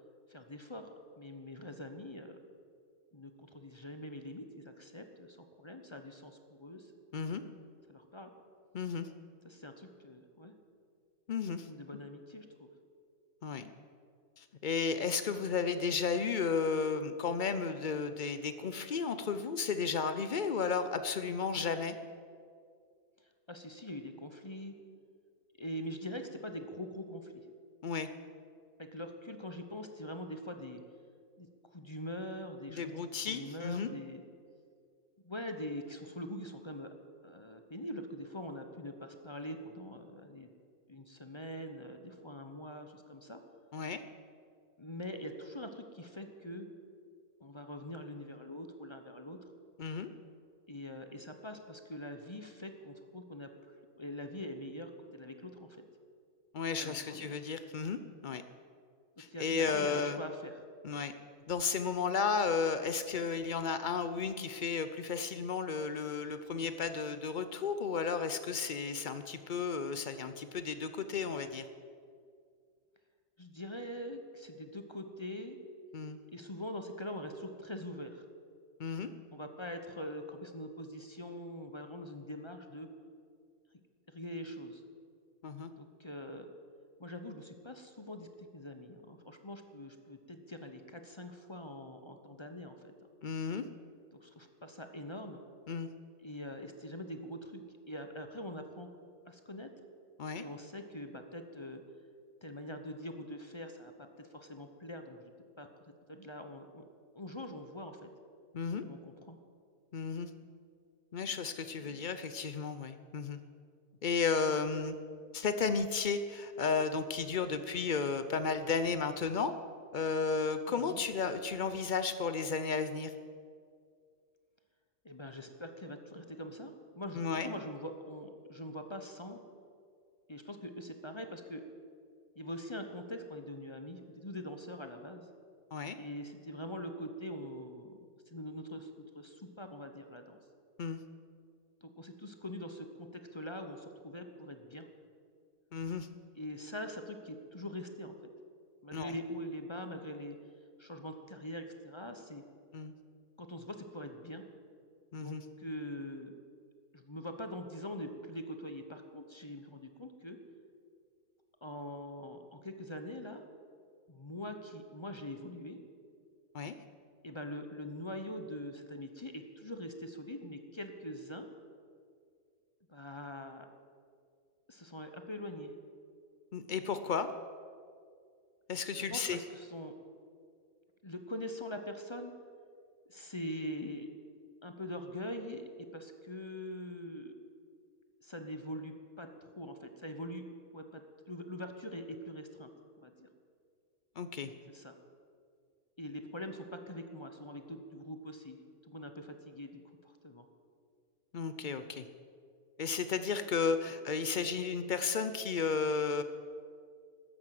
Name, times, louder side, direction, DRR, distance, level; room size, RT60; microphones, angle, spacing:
voice 1, 0.3-2.4 3.1-6.9 7.9-8.3 9.4-10.5 11.6-12.7 23.5-24.8 25.6-27.4 28.8-30.8 31.4-34.2 35.2-36.9 37.2-40.5 40.9-43.4 44.8-46.7 47.4-49.4 50.7-55.9 56.7-57.3 59.3-60.6 73.4-75.6 76.3-78.2 79.3-82.9 84.1-84.8 85.8-86.5 87.0-93.1 94.2-95.4 96.2-98.9 99.3-99.7 100.4-101.8 102.4-105.3 105.6-105.7 106.1-106.8 107.1-108.1 108.8-109.4 111.8-112.0 120.7-121.0 125.0-129.4 130.3-131.6 132.4-135.3 136.0-138.0 138.3-140.4 141.8-144.9 146.3-148.3 148.8-150.4 150.8-152.4 153.4-154.5 155.1-156.4 156.9-160.4 161.6-163.4 164.1-165.8 167.2-171.5 172.9-173.7 174.7-175.7 179.1-179.9 181.0-182.3 183.1-184.1 184.6-187.3 188.2-189.3 189.6-190.4 190.7-192.7 193.0-193.3 194.7-195.0 196.0-198.6 198.9-200.4 203.9-204.0, left 1 dB, 25° left, 6 dB, 0.7 m, -43 dB
voice 2, 8.7-9.1 11.3-11.7 13.4-13.7 14.4-22.0 27.8-28.1 32.7-33.9 43.7-44.0 49.8-50.1 56.5-58.4 59.2-60.2 60.8-61.1 61.5-71.6 75.9-76.2 78.8-79.1 85.4-85.7 93.2-93.6 95.7-95.9 100.2-100.4 108.5-108.8 109.9-110.3 111.1-113.4 114.0-115.0 115.3-119.5 119.9-123.1 127.1-127.5 135.7-136.0 140.8-141.0 145.7-146.1 148.9-149.1 152.7-152.9 155.1-155.4 166.5-166.8 176.5-177.3 178.7-179.4 194.2-194.5 201.3-202.0 202.8-206.2, left 5 dB, 75° left, 10 dB, 0.4 m, -33 dB
13.5 x 10.5 x 7.7 m, 2.2 s
omnidirectional pair, 1.7 m